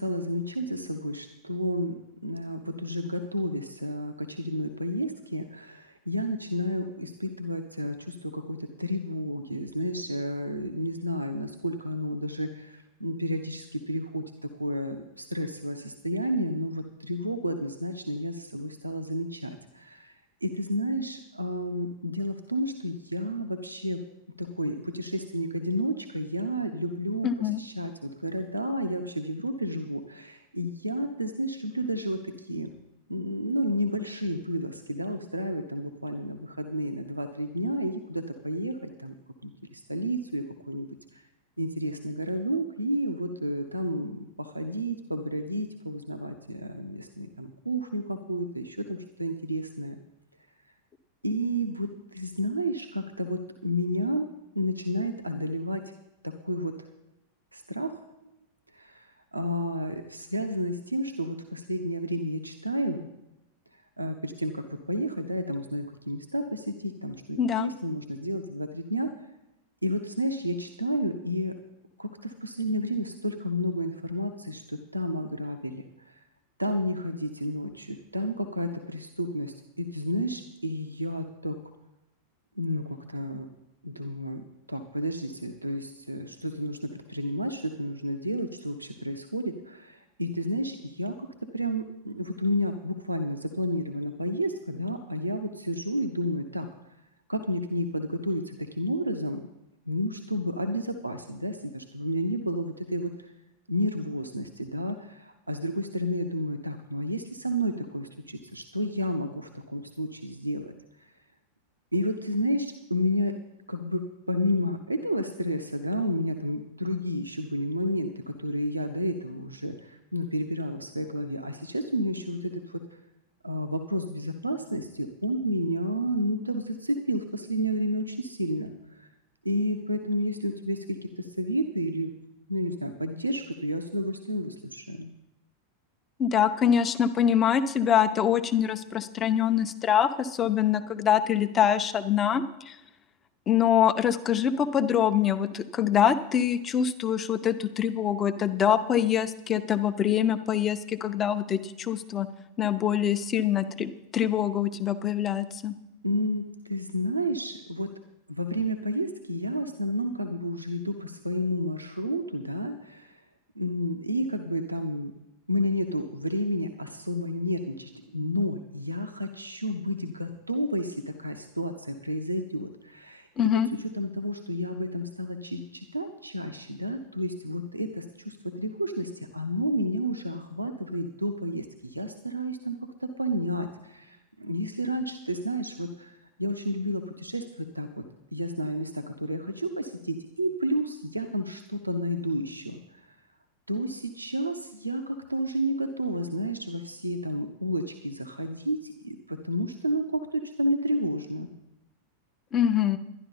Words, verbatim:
стала замечать за собой, что, а, вот уже готовясь, а, к очередной поездке, я начинаю испытывать, а, чувство какой-то тревоги. Знаешь, э, не знаю, насколько оно даже, м, периодически переходит в такое стрессовое состояние, но вот тревогу однозначно я за собой стала замечать. И ты знаешь, ам, дело в том, что я вообще такой путешественник-одиночка. Я люблю Мгм. посещать вот города, я вообще в Европе живу. И я, ты знаешь, люблю даже вот такие, м, ну, небольшие вылазки, да, устраивать там буквально на выходные на два-три дня и куда-то поехать, там, в какую-нибудь или столицу, или какой-нибудь интересный городок, и вот э, там походить, побродить, поузнавать э, местные там кухню какую-то, еще там что-то интересное. И вот ты знаешь, как-то вот меня начинает одолевать такой вот страх, а, связанный с тем, что вот в последнее время я читаю, а, перед тем, как вот поехать, да, я там узнаю, какие места посетить, там что Да. интересного можно сделать за два-три дня. И вот, знаешь, я читаю, и как-то в последнее время столько много информации, что там ограбили, там не ходите ночью, там какая-то преступность. И ты знаешь, и я так, ну, как-то думаю, так, подождите, то есть э, что-то нужно предпринимать, что-то нужно делать, что вообще происходит. И ты знаешь, я как-то прям, вот у меня буквально запланирована поездка, да, а я вот сижу и думаю, так, как мне к ней подготовиться таким образом, ну, чтобы обезопасить, да, себя, чтобы у меня не было вот этой вот нервозности, да. А с другой стороны, я думаю, так, ну а если со мной такое случится, что я могу в таком случае сделать? И вот ты знаешь, у меня как бы помимо этого стресса, да, у меня там другие еще были моменты, которые я до этого уже, ну, перебирала в своей голове. А сейчас у меня еще вот этот вот а, вопрос безопасности, он меня, ну, так зацепил в последнее время очень сильно. И поэтому, если у тебя есть какие-то советы или, ну, не знаю, поддержка, то я с удовольствием выслушаю. Да, конечно, понимаю тебя. Это очень распространенный страх, особенно когда ты летаешь одна. Но расскажи поподробнее, вот когда ты чувствуешь вот эту тревогу, это до поездки, это во время поездки, когда вот эти чувства наиболее сильно тре- тревога у тебя появляется? М, Ты знаешь, вот во время поездки я в основном как бы уже иду по своему маршруту, да, м, и как бы там у меня нету времени особо нервничать, но я хочу быть готова, если такая ситуация произойдет. И вот с Мгм. учетом того, что я об этом стала чи- читать чаще, да, то есть вот это чувство тревожности, оно меня уже охватывает до поездки. Я стараюсь там как-то понять. Если раньше, ты знаешь, вот я очень любила путешествовать так вот, я знаю места, которые я хочу посетить, и плюс я там что-то найду еще, то сейчас я как-то уже не готова, знаешь, во все там улочки заходить, и- потому что, ну, как-то что-то мне тревожно. Мгм.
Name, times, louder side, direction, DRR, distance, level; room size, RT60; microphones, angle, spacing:
voice 1, 0.0-24.0 24.4-32.7 33.1-39.1 39.4-41.3 41.6-50.0 51.2-55.9 56.2-56.8 57.5-58.0 58.7-63.1 63.7-69.1 69.8-71.6 72.0-76.2 76.6-81.6 82.6-83.5 83.8-84.4 84.7-96.7 97.3-99.4 99.9-103.3 103.7-110.7 111.0-111.1 111.9-113.4 113.7-122.9 123.4-129.1 129.4-132.1 132.5-135.1 156.0-157.9 158.3-163.2 163.6-165.1 165.5-188.0 188.3-193.2 193.7-201.5, equal, 85° right, 6 dB, 0.7 m, -31 dB
voice 2, 27.2-27.6 67.4-67.7 136.2-142.7 143.5-152.3 152.6-155.7 173.4-173.7 202.5-203.0, left 9 dB, 25° left, 10 dB, 0.8 m, -24 dB
12.0 x 11.0 x 5.4 m, 0.92 s
figure-of-eight pair, 90°, 0 cm